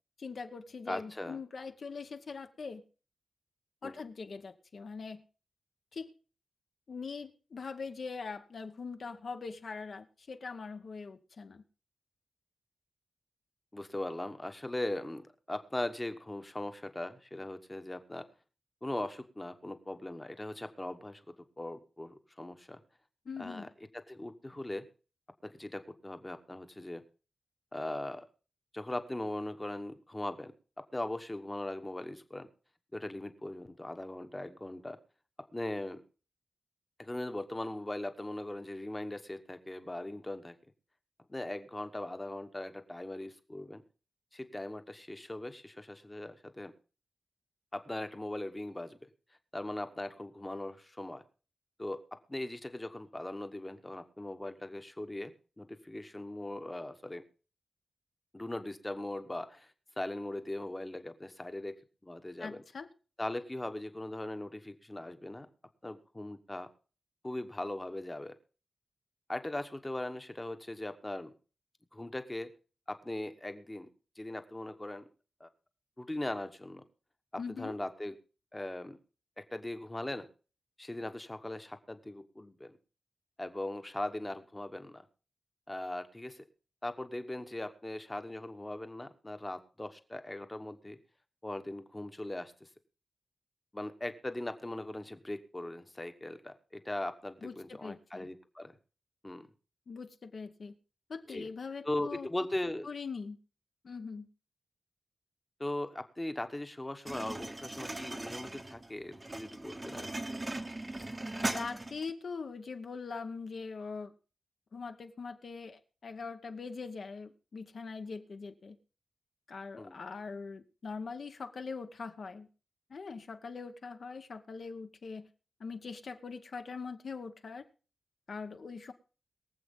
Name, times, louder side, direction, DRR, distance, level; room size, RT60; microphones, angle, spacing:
voice 1, 0.2-2.8 3.8-5.2 5.9-6.1 6.9-11.6 23.2-23.7 62.4-62.9 77.4-77.8 97.4-97.5 97.8-98.3 99.9-100.7 101.1-102.3 102.8-103.4 103.8-104.3 111.5-114.1 114.7-118.8 119.5-122.5 122.9-125.3 125.6-127.6 128.3-128.9, left 4 dB, 55° left, 7 dB, 1.0 m, -42 dB
voice 2, 0.9-1.4 3.8-4.0 13.7-18.3 18.8-22.8 23.4-23.7 23.9-24.8 25.4-27.0 27.7-28.3 28.7-32.5 32.9-35.0 35.4-36.0 37.0-40.6 41.3-43.8 44.3-46.7 47.7-49.0 49.5-51.2 51.8-57.3 58.3-61.8 62.0-62.6 63.2-65.5 65.8-66.7 67.2-68.4 69.3-71.3 71.9-72.5 72.9-73.9 74.2-75.1 75.4-75.5 76.0-76.8 77.6-78.1 78.5-79.0 79.4-80.3 80.8-82.7 83.4-85.1 85.7-86.4 86.8-91.0 91.4-92.7 93.7-98.7 99.2-99.5 101.3-101.5 101.8-102.9 105.6-110.1 119.8-120.0, left 1 dB, 15° left, 9 dB, 1.1 m, -39 dB
sound 1, 107.1-112.1, right 2 dB, 20° right, 1.0 m, -39 dB
22.5 x 7.7 x 3.7 m, 0.36 s
wide cardioid pair, 160°, 0 cm